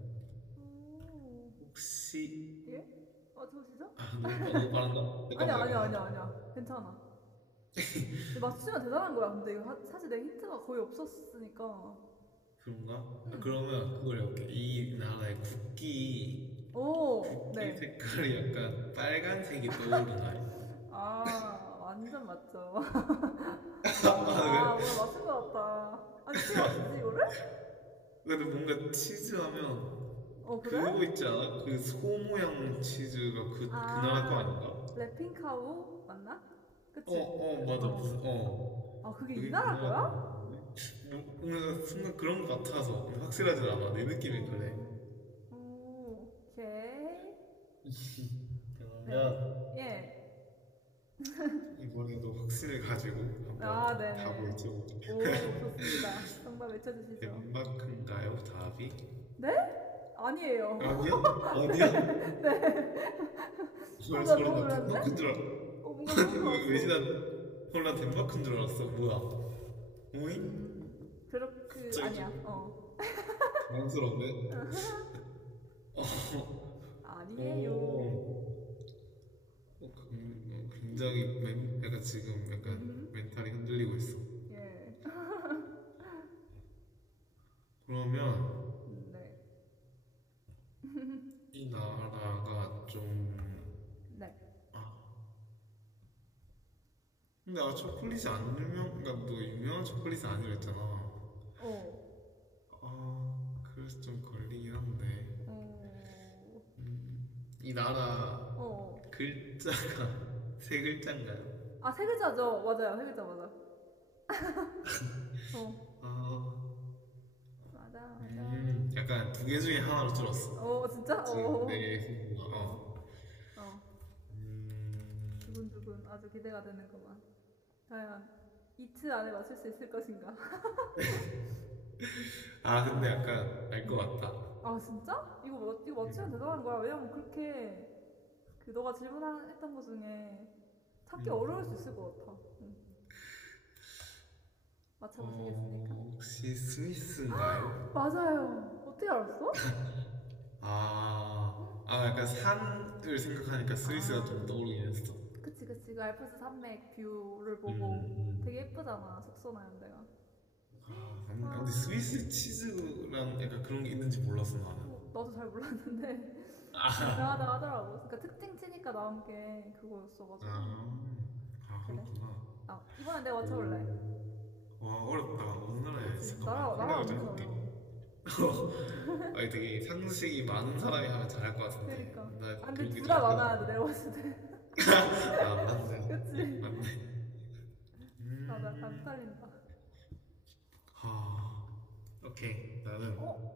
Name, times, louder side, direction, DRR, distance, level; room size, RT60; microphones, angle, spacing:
voice 1, 0.0-0.4 1.0-1.1 1.6-2.3 4.0-5.0 5.3-5.9 7.7-8.4 12.6-13.0 13.3-16.4 17.3-20.1 21.2-21.4 23.8-25.0 26.3-26.7 28.2-29.9 30.6-34.8 37.1-38.6 39.4-40.2 40.5-44.7 47.8-48.3 48.8-49.4 51.7-53.9 54.2-55.5 55.8-56.3 57.2-59.0 60.8-61.2 61.5-61.9 64.0-65.4 66.0-67.1 67.7-69.7 70.1-70.5 71.9-72.3 72.5-72.6 73.7-74.4 74.7-74.9 75.9-76.5 77.4-78.2 79.8-82.9 83.1-84.2 87.9-88.5 91.5-93.6 94.7-95.0 97.5-101.1 101.6-101.8 102.8-103.4 103.6-105.3 106.0-106.3 106.8-107.2 107.6-108.4 109.1-110.1 110.6-111.5 114.8-115.1 115.3-115.6 116.0-116.5 117.6-117.7 118.2-120.5 121.3-122.8 123.1-123.7 124.3-125.6 131.0-131.2 132.0-134.4 136.0-136.3 141.1-141.4 143.1-144.2 145.1-147.7 149.5-149.7 150.6-151.6 151.9-155.2 157.7-158.5 160.7-164.9 166.7-167.2 170.4-171.3 171.6-172.4 172.9-173.1 173.4-174.0 174.8-177.3 178.2-183.2 184.8-186.0 186.3-187.0 188.2-189.1 190.9-191.6 192.2-193.2, right 1 dB, 80° right, 3 dB, 3.0 m, -36 dB
voice 2, 0.6-1.6 2.7-2.9 3.4-3.9 4.2-4.7 5.4-6.9 8.3-12.0 13.3-13.5 16.7-17.8 19.7-20.1 20.5-23.8 24.3-27.3 30.4-31.0 33.7-34.5 35.0-36.4 36.9-37.2 37.8-38.1 39.0-40.1 43.4-43.5 44.3-45.0 45.5-46.3 46.6-47.3 49.0-49.3 49.7-50.1 51.2-51.6 53.6-54.6 55.1-57.5 59.4-59.7 60.1-65.1 65.8-66.9 70.3-72.7 73.0-73.7 74.5-75.1 77.0-78.4 80.0-81.2 82.6-83.1 84.5-85.7 86.0-86.3 88.9-89.3 90.8-91.2 94.1-94.3 101.6-102.0 105.5-106.6 108.6-109.0 111.8-113.5 114.3-114.7 115.5-115.8 117.7-118.9 120.6-121.8 122.5-122.8 123.6-123.8 125.5-127.2 127.9-128.3 128.8-131.2 132.8-133.4 133.8-134.0 134.6-137.9 138.7-140.5 141.1-142.8 145.0-145.8 147.3-149.6 151.6-151.8 153.8-154.5 155.4-158.0 158.4-160.1 160.9-161.1 161.4-162.0 164.8-171.0 171.9-172.1 172.7-173.9 176.0-177.7 178.9-179.4 181.9-182.3 182.6-184.6 185.3-185.8 186.1-186.9 187.9-188.1 188.5-189.6 193.2-193.4, right 1 dB, 20° right, 7 dB, 1.1 m, -38 dB
28.0 x 25.0 x 6.6 m, 2.2 s
head